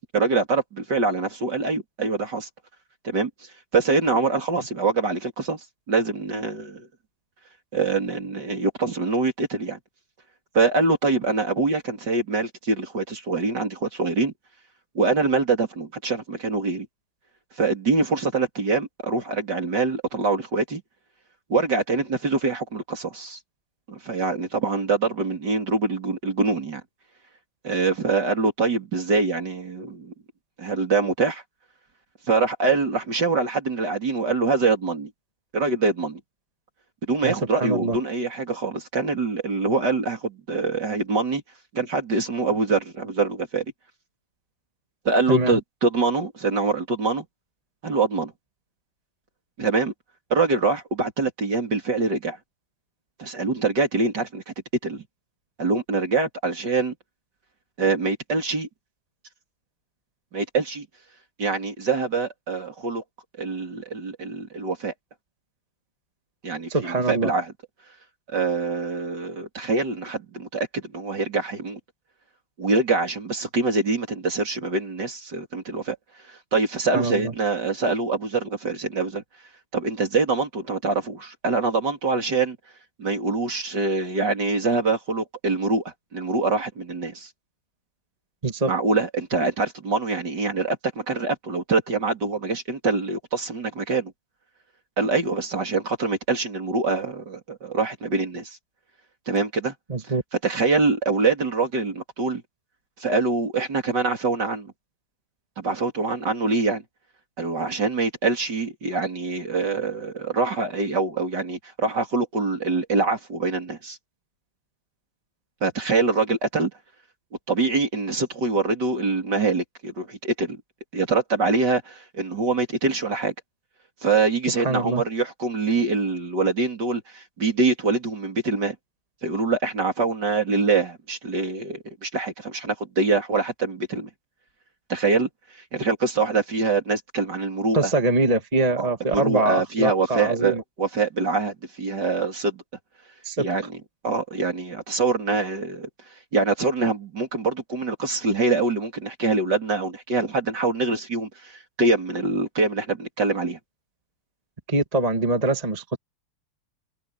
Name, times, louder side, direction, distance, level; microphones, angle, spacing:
voice 1, 0.1-2.5 3.0-3.3 3.7-5.6 5.9-6.9 7.7-9.8 10.5-14.3 15.0-16.9 17.6-20.8 21.5-23.4 23.9-26.8 27.6-30.1 30.6-31.4 32.3-35.1 35.5-36.2 37.1-41.4 41.7-43.6 45.1-47.3 47.8-48.3 49.6-49.9 50.3-52.4 53.2-54.5 54.8-55.0 55.6-56.9 57.8-58.7 60.3-60.9 61.4-63.0 63.4-64.9 66.4-67.5 68.3-71.8 72.6-76.0 76.5-79.2 79.7-82.6 83.0-85.8 86.1-87.3 88.7-94.1 95.0-98.6 99.3-99.7 100.4-102.4 103.0-104.7 105.6-106.8 107.4-114.0 115.6-116.7 117.5-120.6 120.9-123.3 124.0-128.8 129.2-134.1 134.9-135.3 135.7-137.9 138.8-142.6 143.4-143.7 144.0-145.9 146.3-153.6, right 3 dB, 50° right, 4.0 m, -24 dB
voice 2, 37.2-38.0 45.3-45.6 66.7-67.3 76.9-77.3 88.4-88.7 99.9-100.2 124.6-125.0 137.7-140.6 143.2-143.4 154.7-156.0, right 2 dB, 20° right, 1.6 m, -23 dB
omnidirectional pair, 2.4 m